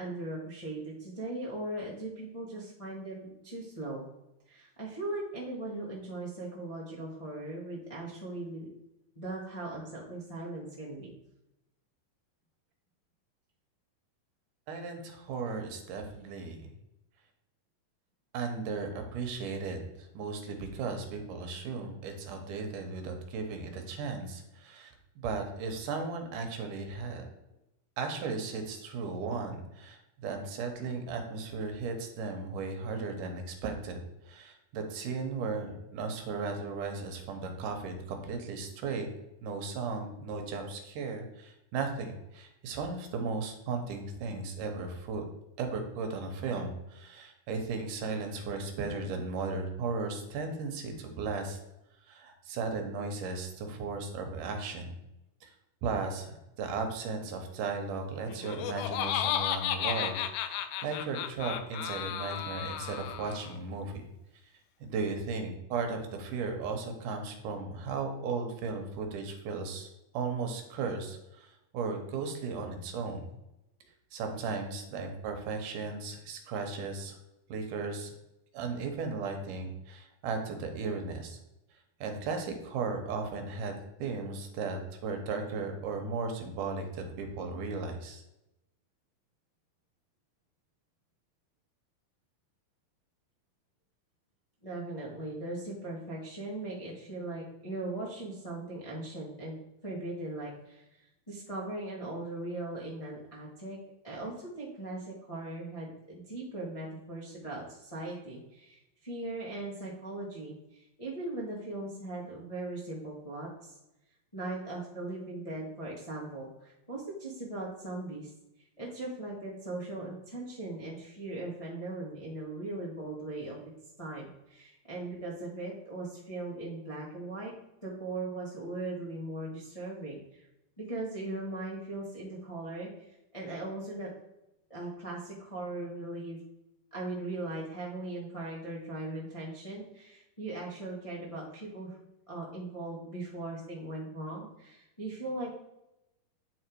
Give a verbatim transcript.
underappreciated today, or do people just find them too slow? I feel like anyone who enjoys psychological horror would actually love how unsettling silence can be. Silent horror is definitely underappreciated, mostly because people assume it's outdated without giving it a chance. But if someone actually had actually sits through one, the unsettling atmosphere hits them way harder than expected. That scene where Nosferatu rises from the coffin completely straight, no sound, no jump scare, nothing, is one of the most haunting things ever put, ever put on a film. I think silence works better than modern horror's tendency to blast sudden noises to force a reaction. Plus, the absence of dialogue lets your imagination run wild, like you're trapped inside a nightmare instead of watching a movie. Do you think part of the fear also comes from how old film footage feels almost cursed or ghostly on its own? Sometimes the imperfections, scratches, flickers, uneven lighting add to the eeriness. And classic horror often had themes that were darker or more symbolic than people realize. Definitely, those imperfection make it feel like you're watching something ancient and forbidden, like discovering an old reel in an attic. I also think classic horror had deeper metaphors about society, fear, and psychology, even when the films had very simple plots. Night of the Living Dead, for example, wasn't just about zombies. It reflected social intention and fear of unknown in a really bold way of its time. And because of it was filmed in black and white, the gore was weirdly more disturbing because your mind feels into color. And I also that uh, classic horror relieved I mean relied heavily on character driven tension. You actually cared about people uh, involved before things went wrong. Do you feel like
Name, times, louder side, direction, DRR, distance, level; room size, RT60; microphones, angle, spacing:
voice 1, 0.0-4.1 4.5-8.7 9.1-11.1 94.6-99.6 99.8-100.8 101.3-103.8 104.0-113.8 114.3-118.3 118.8-123.6 124.0-127.5 127.8-130.5 130.8-132.9 133.3-134.1 134.7-136.4 136.9-141.9 142.3-145.6, right 2 dB, 45° left, -6 dB, 0.4 m, -39 dB
voice 2, 14.7-16.7 18.3-27.3 28.0-34.0 34.2-39.1 39.4-45.3 45.6-51.6 52.1-54.9 55.4-55.5 55.8-63.9 64.8-73.3 74.1-77.2 77.5-78.1 78.5-81.4 82.0-83.7 84.0-88.2, right 4 dB, 75° right, 4 dB, 2.5 m, -36 dB
Laughter, 58.3-63.5, left 10 dB, 85° left, 1.7 m, -34 dB
9.2 x 3.9 x 4.6 m, 0.90 s
omnidirectional pair, 3.9 m